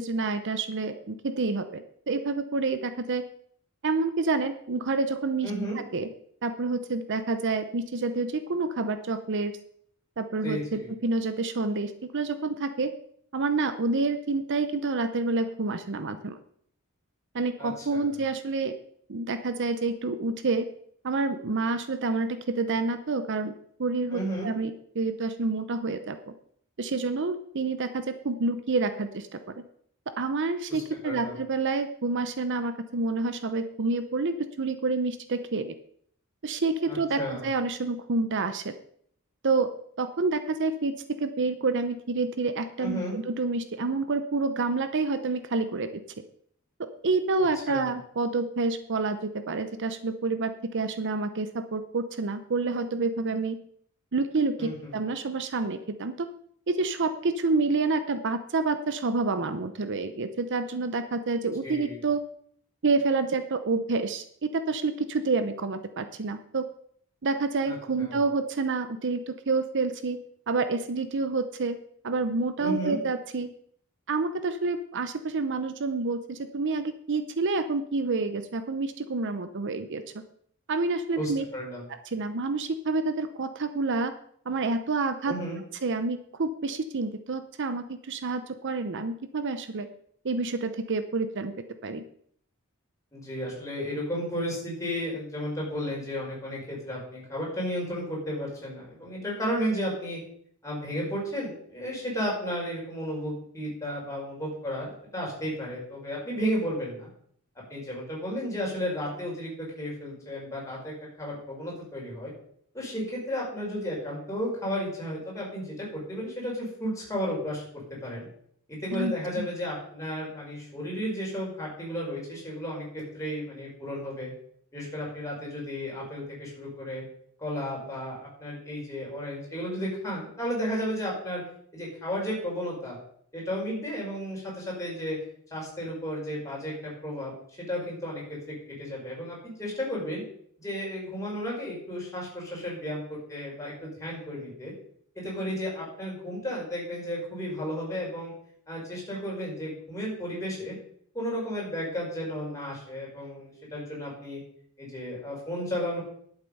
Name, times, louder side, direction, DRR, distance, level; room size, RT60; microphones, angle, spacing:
voice 1, 0.0-3.2 3.8-6.1 6.4-9.5 10.2-12.9 13.3-16.4 17.3-18.8 19.1-20.7 21.0-23.5 23.8-26.3 26.8-29.5 30.2-35.7 36.4-38.7 39.4-39.7 40.0-46.0 47.0-53.6 54.1-56.3 56.7-62.2 62.8-66.7 67.2-70.2 70.5-71.8 72.0-73.5 74.1-80.0 80.7-81.4 82.1-84.1 84.5-85.3 85.8-89.9 90.2-91.5 91.8-92.0 118.9-119.5, right 3 dB, 55° right, 10 dB, 0.7 m, -28 dB
voice 2, 5.4-5.8 10.4-10.9 17.6-18.1 24.1-24.5 30.7-30.8 31.0-31.3 36.9-37.5 42.8-43.2 47.7-47.9 54.6-55.0 61.6-62.0 67.6-68.2 72.6-73.0 81.2-81.8 85.3-85.6 93.1-100.2 100.6-107.1 107.7-112.3 112.7-117.6 118.0-118.3 118.7-124.3 124.7-127.0 127.4-131.4 131.7-133.0 133.3-135.2 135.5-137.3 137.6-140.2 140.6-144.7 145.2-148.3 148.7-150.8 151.1-154.4 154.8-156.0, equal, 15° left, -4 dB, 5.3 m, -33 dB
11.0 x 8.1 x 5.4 m, 0.64 s
head